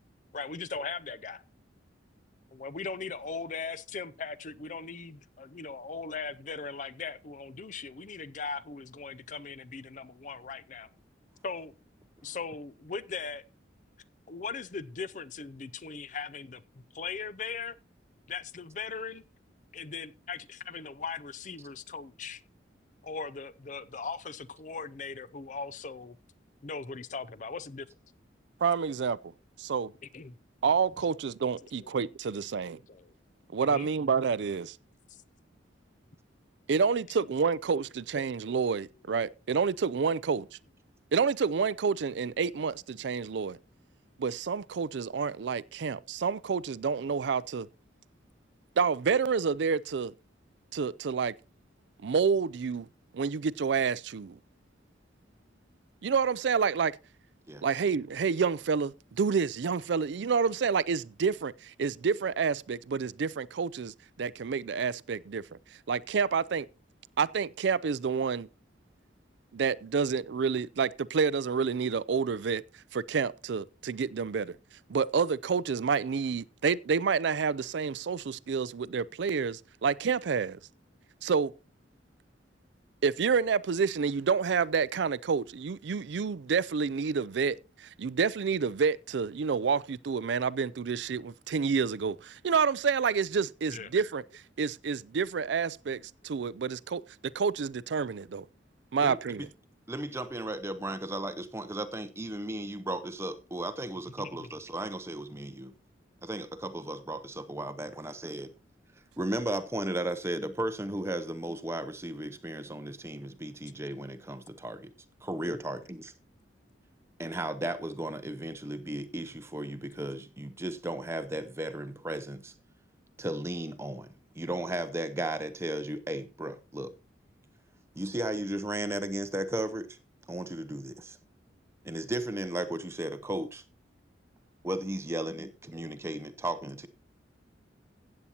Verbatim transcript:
right? We just don't have that guy. When we don't need an old ass Tim Patrick, we don't need a, you know, an old ass veteran like that who don't do shit. We need a guy who is going to come in and be the number one right now. So, so with that, what is the differences between having the player there, that's the veteran, and then having the wide receivers coach or the the the offensive coordinator who also knows what he's talking about? What's the difference? Prime example. So all coaches don't equate to the same. What I mean by that is it only took one coach to change Lloyd, right? It only took one coach. It only took one coach in, in eight months to change Lloyd. But some coaches aren't like Camp. Some coaches don't know how to. Dog, veterans are there to, to, to like mold you when you get your ass chewed. You know what I'm saying? Like, like, yeah. like, hey, hey, young fella, do this, young fella. You know what I'm saying? Like, it's different. It's different aspects, but it's different coaches that can make the aspect different. Like Camp, I think, I think Camp is the one that doesn't really, like the player doesn't really need an older vet for Camp to to get them better. But other coaches might need, they they might not have the same social skills with their players like Camp has. So if you're in that position and you don't have that kind of coach, you you you definitely need a vet. You definitely need a vet to, you know, walk you through it, man. I've been through this shit ten years ago. You know what I'm saying? Like, it's just, it's yeah. different. It's it's different aspects to it, but it's co- the coaches determine it, though. My let opinion. Me, let me jump in right there, Brian, because I like this point, because I think even me and you brought this up. Well, I think it was a couple of us, so I ain't going to say it was me and you. I think a couple of us brought this up a while back when I said, remember I pointed out, I said the person who has the most wide receiver experience on this team is B T J when it comes to targets, career targets, and how that was going to eventually be an issue for you because you just don't have that veteran presence to lean on. You don't have that guy that tells you, hey, bro, look, you see how you just ran that against that coverage? I want you to do this. And it's different than like what you said, a coach, whether he's yelling it, communicating it, talking to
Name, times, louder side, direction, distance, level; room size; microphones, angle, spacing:
voice 1, 0.3-1.4 2.5-10.9 11.4-11.7 12.2-13.4 14.3-17.8 18.3-19.2 19.7-22.4 23.0-26.2 26.6-27.9 30.0-30.4 31.6-31.9 32.3-32.4 32.9-33.1 33.6-33.9 35.1-35.2 93.7-93.9 104.2-104.5, left 5 dB, 40° left, 0.5 m, -39 dB
voice 2, 28.6-29.2 29.6-29.9 30.6-32.8 33.5-34.8 36.7-40.5 41.1-43.6 44.2-47.7 48.8-50.1 50.7-51.3 52.0-52.9 53.1-54.4 56.0-56.9 57.6-65.4 65.9-66.7 67.2-68.5 69.5-72.6 72.9-74.6 74.9-80.6 81.2-81.5 83.0-87.6 88.0-94.2 94.6-97.0 97.3-98.4 98.9-99.5, right 5 dB, 70° right, 0.4 m, -28 dB
voice 3, 99.9-105.7 106.2-108.5 109.2-114.9 115.2-116.1 117.2-122.5 123.2-126.9 128.0-130.0 130.3-131.2 131.8-133.6 134.6-136.9, right 1 dB, 15° right, 0.6 m, -35 dB
15.5 x 8.5 x 2.9 m
head